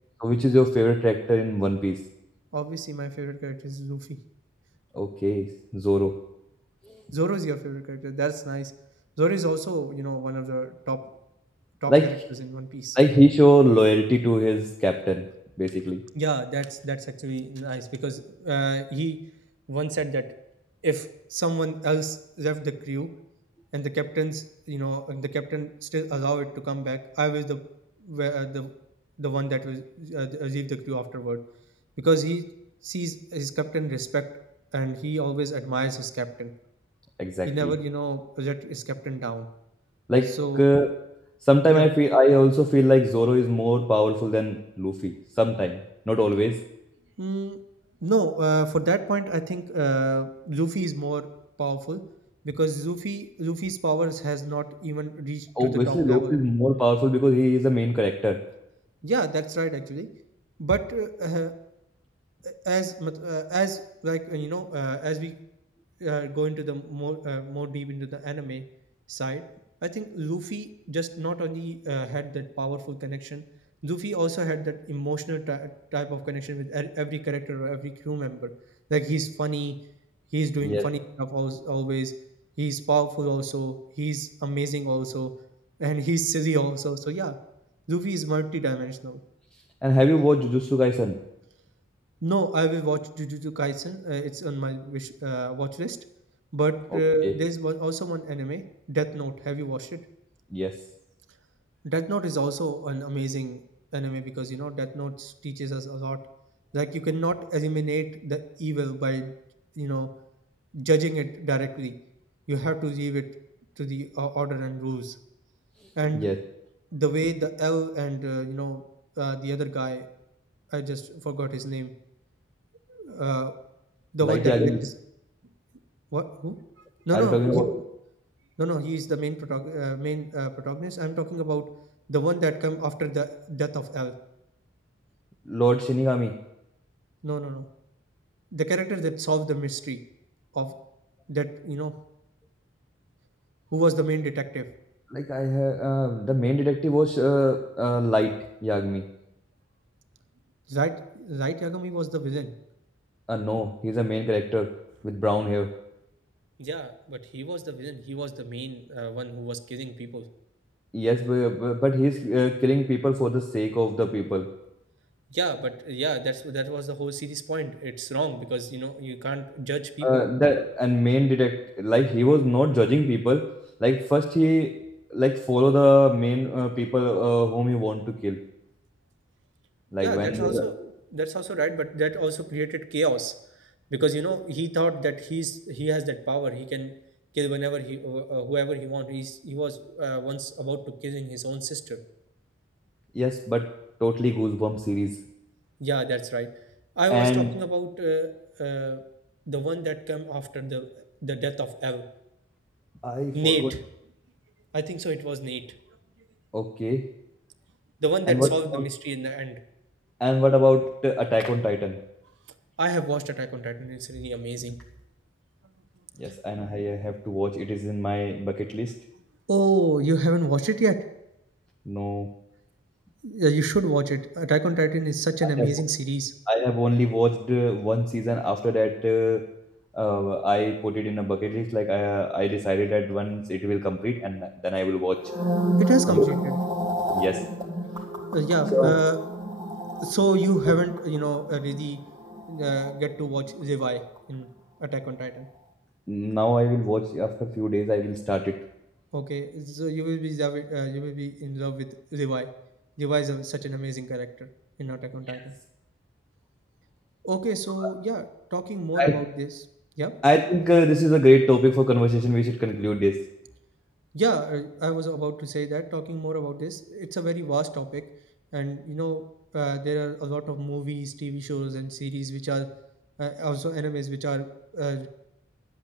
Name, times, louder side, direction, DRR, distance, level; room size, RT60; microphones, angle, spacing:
voice 1, 0.2-2.0 4.9-6.1 6.9-7.0 11.9-12.1 12.9-15.3 15.6-16.0 37.2-37.7 40.1-40.3 40.6-40.9 41.4-45.8 46.1-46.6 55.6-58.4 80.6-80.8 89.8-91.2 96.9-97.3 100.5-100.7 116.1-116.3 124.2-124.8 127.1-127.8 135.5-136.3 145.1-148.4 148.6-149.0 153.3-154.7 155.0-155.7 160.9-164.5 170.0-173.5 173.8-174.7 175.1-178.4 179.9-180.6 193.1-193.6 194.0-195.2 197.1-197.5 203.0-203.7 206.5-207.0 208.3-208.8 210.2-212.0 216.2-218.9 221.9-222.3 225.6-225.7 226.5-229.4 229.9-235.2 236.1-236.2 237.1-237.4 238.7-238.9 246.1-248.6 255.3-255.4 259.0-259.1 260.2-263.2, equal, 5° left, 2 dB, 0.8 m, -22 dB
voice 2, 2.5-4.0 7.1-8.7 9.2-11.0 11.8-11.9 12.4-13.0 16.1-19.2 19.7-20.2 20.8-23.1 23.7-27.6 28.0-28.7 29.2-31.4 32.0-32.4 32.8-34.2 34.7-36.5 37.4-39.5 40.4-40.6 41.7-41.9 47.2-47.6 48.0-51.3 51.6-52.0 52.4-56.3 59.0-60.1 60.6-61.5 62.4-65.4 66.0-68.6 69.1-69.4 69.8-73.4 73.8-78.5 78.9-79.7 80.3-82.1 82.6-85.3 85.8-87.4 87.9-89.2 92.2-96.0 96.5-100.0 101.8-103.6 103.9-106.2 106.7-109.3 109.8-110.1 110.7-111.9 112.5-113.2 113.8-115.1 116.0-116.2 116.9-118.8 119.2-120.1 120.7-121.9 122.9-123.5 124.1-124.9 126.1-126.5 127.1-127.7 128.6-131.6 132.1-134.1 137.2-137.7 138.5-140.0 140.5-140.7 141.3-141.9 143.7-144.6 150.7-152.5 156.6-160.2 165.3-170.3 180.0-180.8 181.1-183.3 183.9-186.9 187.3-192.0 195.8-196.5 197.0-198.3 198.6-199.0 199.5-200.9 201.2-202.0 203.3-203.8 204.7-205.6 208.0-209.6 212.8-214.8 216.2-216.4 219.5-221.0 223.2-226.3 235.8-236.5 238.3-239.2 240.0-242.0 242.5-244.0 244.3-244.5 244.8-245.5 249.1-252.5 253.0-254.5 254.8-255.5 257.2-258.2 258.5-259.5 260.0-260.1 264.1-268.0 268.5-269.3 269.5-272.7 273.2-274.5 274.7-275.1, right 3 dB, 75° right, 10 dB, 0.9 m, -27 dB
sound 1, 235.1-243.5 243.8-244.2, right 1 dB, 20° right, 1.7 m, -30 dB
11.5 x 8.0 x 8.8 m, 0.84 s
head